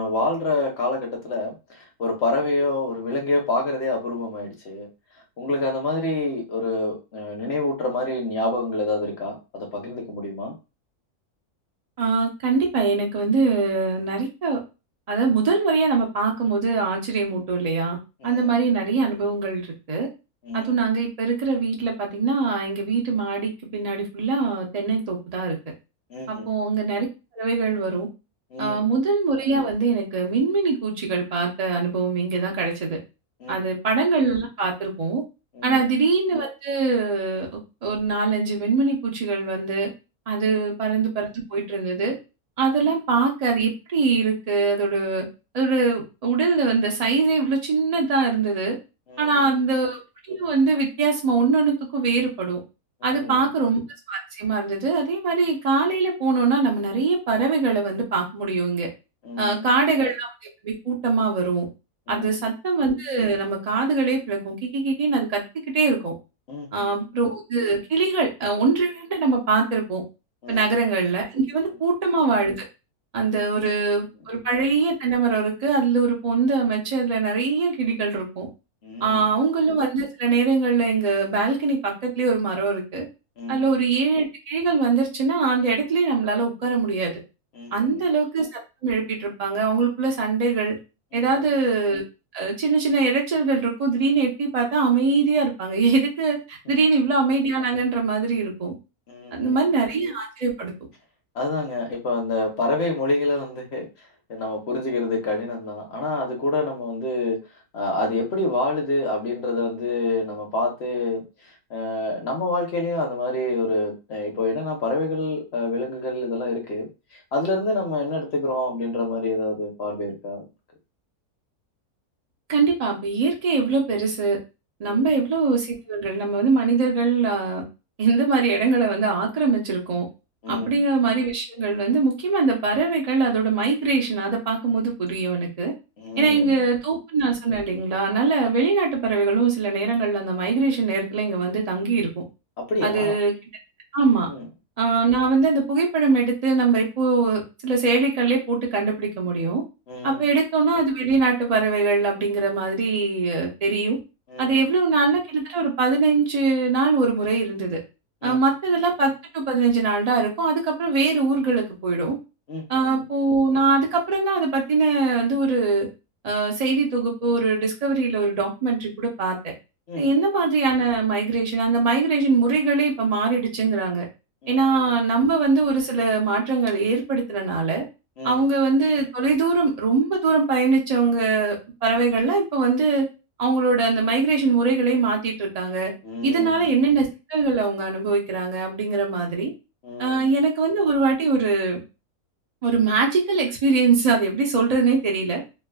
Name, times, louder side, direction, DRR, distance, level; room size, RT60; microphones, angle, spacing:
voice 1, 0.0-4.9 5.4-10.5 18.2-18.7 20.4-20.8 26.1-26.5 28.5-28.9 33.4-33.6 35.5-35.9 42.8-42.9 49.1-49.6 53.0-53.5 59.2-59.8 62.1-62.5 66.5-66.9 70.4-70.8 73.5-73.7 78.8-79.3 83.4-83.7 87.5-88.0 91.1-91.5 99.1-99.6 101.3-103.9 104.3-107.4 107.7-111.2 111.7-120.4 124.8-125.1 130.4-130.8 136.0-136.6 142.6-143.1 144.3-144.4 149.9-150.3 154.3-154.6 158.2-158.4 162.5-163.0 169.9-170.1 174.4-175.0 178.2-178.5 186.0-186.7 189.8-190.3, left 2 dB, 50° left, 1 dB, 0.9 m, -27 dB
voice 2, 12.0-14.6 15.1-18.0 18.2-20.1 20.5-25.6 26.3-27.1 27.4-28.1 28.6-33.0 33.5-35.2 35.6-39.9 40.3-42.1 42.6-45.2 45.5-48.8 49.2-50.0 50.3-52.6 53.0-53.8 54.1-58.9 59.4-60.3 60.6-61.7 62.1-65.4 65.7-66.1 66.7-70.0 70.5-72.5 73.1-78.5 79.0-83.0 83.5-87.2 87.7-90.7 91.1-92.0 92.3-98.7 99.3-100.7 122.5-124.4 124.8-127.6 128.0-130.0 130.5-135.7 136.2-142.1 142.8-143.3 143.9-144.3 144.8-149.6 150.0-154.0 154.4-157.8 158.2-162.2 162.7-165.9 166.2-169.4 170.0-174.1 174.5-177.8 178.2-181.6 181.8-183.0 183.4-185.9 186.2-189.5 190.0-191.8 192.6-195.4, right 4 dB, 50° right, -1 dB, 0.4 m, -22 dB
3.2 x 2.0 x 2.2 m, 0.28 s
omnidirectional pair, 1.6 m